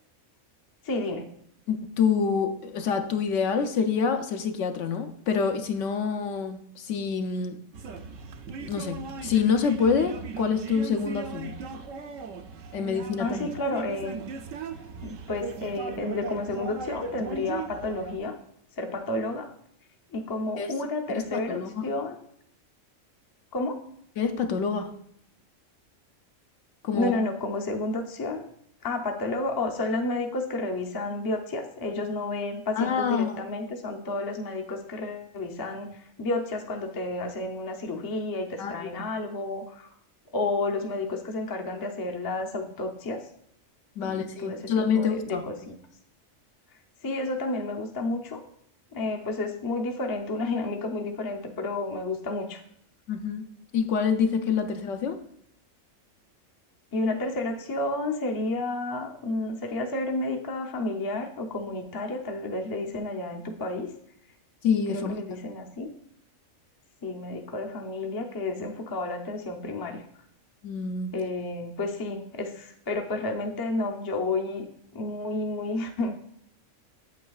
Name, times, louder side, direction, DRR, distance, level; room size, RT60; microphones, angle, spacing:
voice 1, 0.8-1.3 13.2-14.2 15.0-18.4 18.7-19.5 20.1-22.2 23.5-23.8 26.9-28.4 28.8-39.9 40.3-43.3 44.0-44.6 44.9-45.7 47.0-48.4 48.9-52.6 56.9-63.9 64.9-65.9 67.0-70.0 71.1-74.7 74.9-76.2, left 2 dB, 25° left, 2 dB, 0.4 m, -31 dB
voice 2, 1.7-7.6 8.6-11.5 12.7-13.5 20.6-20.7 21.1-21.8 24.2-24.9 26.8-27.2 32.8-33.4 38.6-38.9 44.0-45.4 53.1-53.5 53.7-55.2 64.6-65.4 70.6-71.1, left 6 dB, 70° left, 7 dB, 0.9 m, -27 dB
sound 1, 7.7-18.2, right 5 dB, 75° right, 1.0 m, -38 dB
8.3 x 7.8 x 2.4 m, 0.69 s
omnidirectional pair, 1.4 m